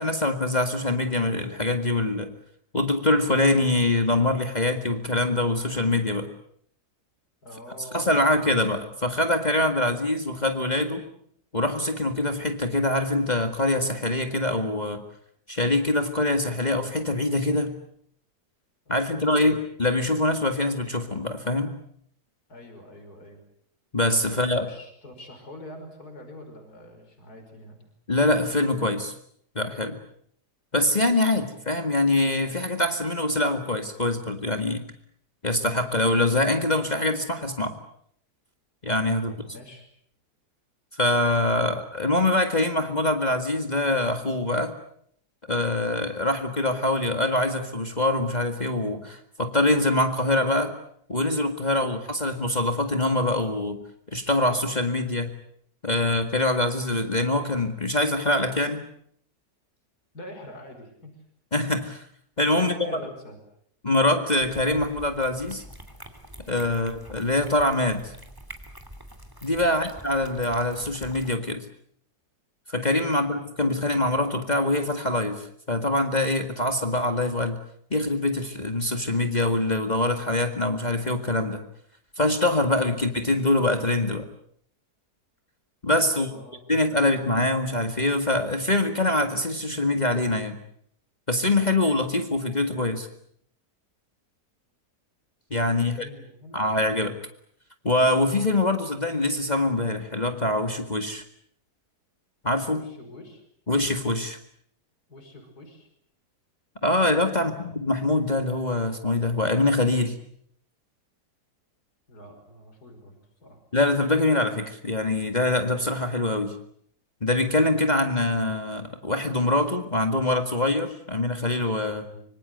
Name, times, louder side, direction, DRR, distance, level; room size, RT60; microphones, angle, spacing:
voice 1, 0.0-2.3 2.7-6.3 7.9-11.0 11.5-15.0 15.5-17.8 18.9-21.7 23.9-24.7 28.1-29.1 29.6-30.0 30.7-34.8 35.4-37.8 38.8-39.3 40.9-44.7 45.5-50.7 51.1-53.8 54.1-55.3 55.8-58.8 61.5-62.1 62.4-62.9 63.8-65.6 66.5-68.1 69.4-71.6 72.7-77.6 77.9-81.6 82.2-84.3 85.8-86.3 86.7-90.6 91.3-93.1 95.5-96.1 96.5-97.2 97.8-101.2 102.4-102.8 103.7-104.4 106.8-110.2 113.7-116.5 117.2-122.1, left 2 dB, 25° left, 5 dB, 2.0 m, -24 dB
voice 2, 7.4-8.3 18.9-19.5 22.5-23.4 24.3-27.9 31.3-31.6 39.3-39.8 60.1-61.2 62.5-63.4 69.7-69.9 73.1-73.4 86.1-87.0 95.7-96.6 102.7-103.4 105.1-105.9 107.3-107.8 112.1-113.6 122.1-122.2, left 1 dB, 65° left, 5 dB, 5.9 m, -45 dB
Cat eats, 64.4-71.4, equal, 10° right, 2.8 m, -45 dB
25.5 x 25.0 x 8.0 m, 0.66 s
omnidirectional pair, 1.7 m